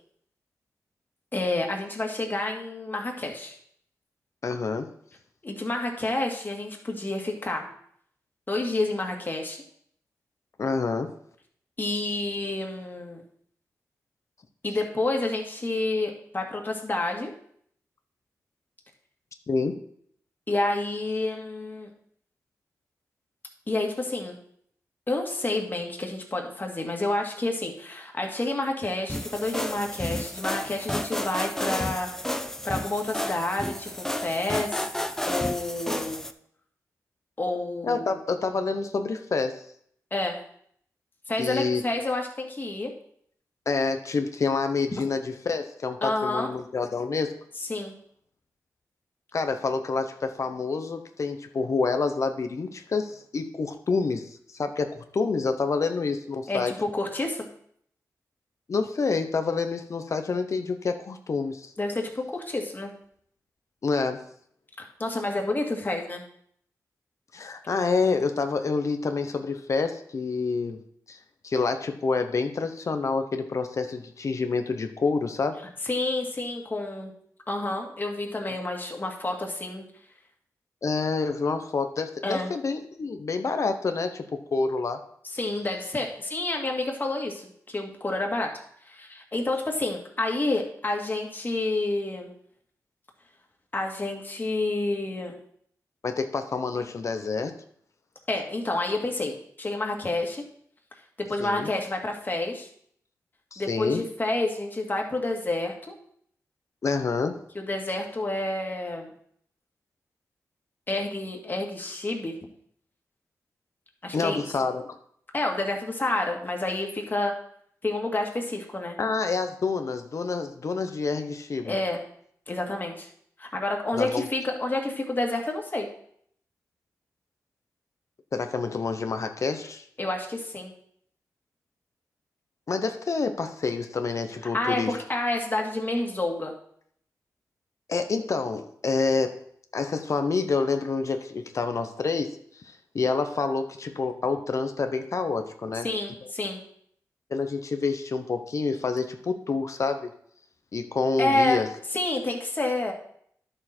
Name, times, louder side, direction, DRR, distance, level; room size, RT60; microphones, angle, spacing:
voice 1, 1.3-3.6 5.4-7.6 8.5-9.6 11.8-13.2 14.6-17.3 20.5-21.9 23.7-24.4 25.1-32.1 32.6-34.9 35.3-36.2 37.4-38.1 40.1-40.4 41.3-42.9 46.0-46.5 47.6-47.9 56.5-57.5 61.8-62.9 65.0-66.2 75.8-77.1 77.5-79.9 82.2-82.5 85.3-88.6 88.9-92.3 93.7-95.3 98.3-100.4 101.3-102.7 103.6-105.7 107.6-109.1 110.9-112.3 114.0-114.4 115.3-117.3 117.8-119.0 121.6-122.0 122.5-123.1 123.4-125.9 130.0-130.7 134.5-136.5 145.8-146.6 151.2-151.6 151.9-152.9, left 2 dB, 30° left, 2 dB, 2.0 m, -29 dB
voice 2, 4.4-4.9 10.6-11.1 19.5-19.7 37.8-39.6 41.4-41.8 43.7-47.3 49.3-56.7 58.7-61.7 63.8-64.2 67.3-70.8 71.1-71.2 71.4-75.6 80.8-84.2 84.5-85.0 96.0-97.5 101.4-101.7 103.5-104.0 106.8-107.4 114.1-114.8 119.0-121.8 124.0-124.3 128.3-129.8 132.7-134.9 137.9-139.4 139.7-142.3 142.9-145.9 147.3-150.1 150.7-151.7, left 4 dB, 55° left, 7 dB, 0.9 m, -27 dB
sound 1, 29.1-36.3, left 1 dB, 5° left, 0.6 m, -31 dB
11.0 x 6.8 x 4.4 m, 0.66 s
cardioid pair, 75°, 6 cm